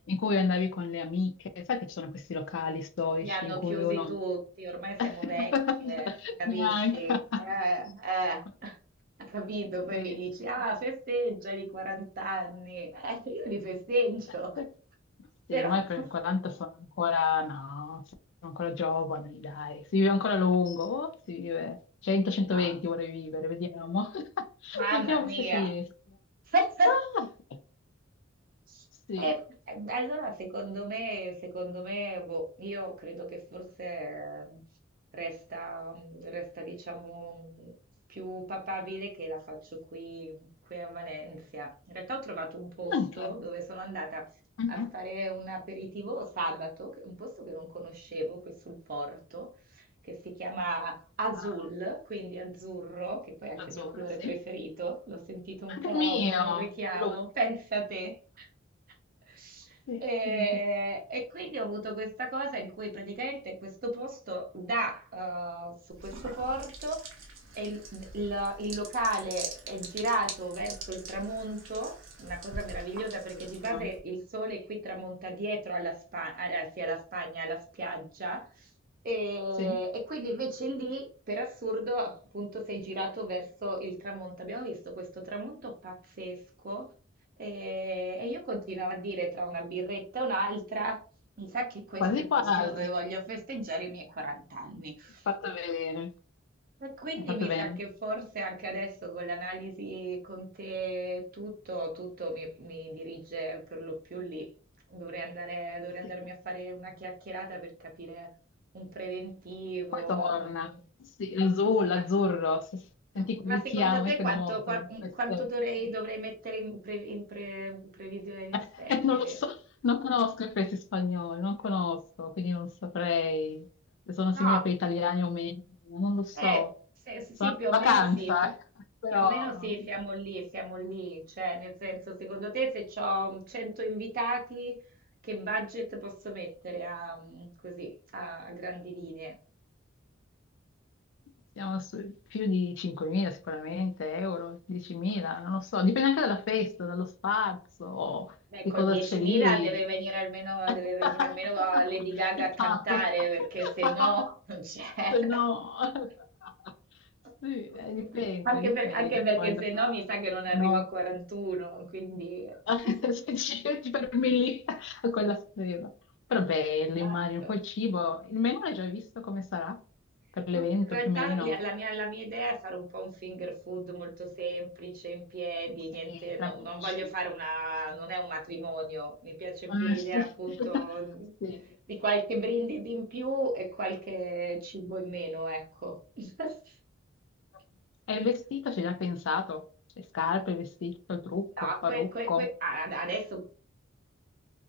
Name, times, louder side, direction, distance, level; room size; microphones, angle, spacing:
voice 1, 0.1-4.1 5.0-7.4 9.9-10.2 14.6-14.7 15.5-18.0 18.4-21.8 22.0-25.8 26.9-27.3 29.1-29.3 42.9-43.3 44.6-44.9 53.6-54.3 55.7-56.7 56.9-57.2 59.9-60.5 73.4-73.9 79.6-79.8 92.0-92.9 95.3-96.1 97.1-97.8 109.9-110.7 111.0-112.8 113.1-114.9 115.3-115.5 118.5-119.6 119.8-123.7 124.1-126.7 127.4-128.5 129.0-129.9 141.6-148.3 148.6-149.7 150.7-150.8 151.0-151.4 151.7-151.8 152.6-153.0 153.6-154.1 155.1-156.1 156.4-156.5 157.4-158.7 159.0-159.1 159.4-159.9 160.5-160.8 162.7-165.9 166.3-169.8 170.4-171.6 176.0-177.1 179.7-180.3 180.6-180.9 181.4-181.6 188.1-189.6 190.1-192.4, left 5 dB, 65° left, 0.4 m, -30 dB
voice 2, 3.2-5.5 5.9-6.1 6.4-8.8 9.2-14.6 15.5-15.8 22.5-22.7 24.8-25.7 26.5-26.9 28.7-28.8 29.2-29.4 29.7-34.6 35.1-37.7 38.1-39.6 39.9-44.3 44.7-49.5 50.0-58.5 59.3-67.1 67.5-78.5 79.0-86.4 86.6-86.9 87.4-91.0 91.4-95.2 96.8-104.5 104.9-107.7 108.0-108.3 108.7-110.7 113.2-119.3 124.3-124.6 126.4-126.6 127.1-128.3 129.1-134.8 135.2-139.3 148.5-155.1 158.4-162.6 167.0-167.5 170.5-170.6 170.9-181.3 181.9-186.5 191.6-193.5, right 1 dB, 45° right, 0.7 m, -34 dB
sound 1, 65.9-74.0, right 3 dB, 90° right, 0.7 m, -44 dB
2.6 x 2.5 x 2.5 m
head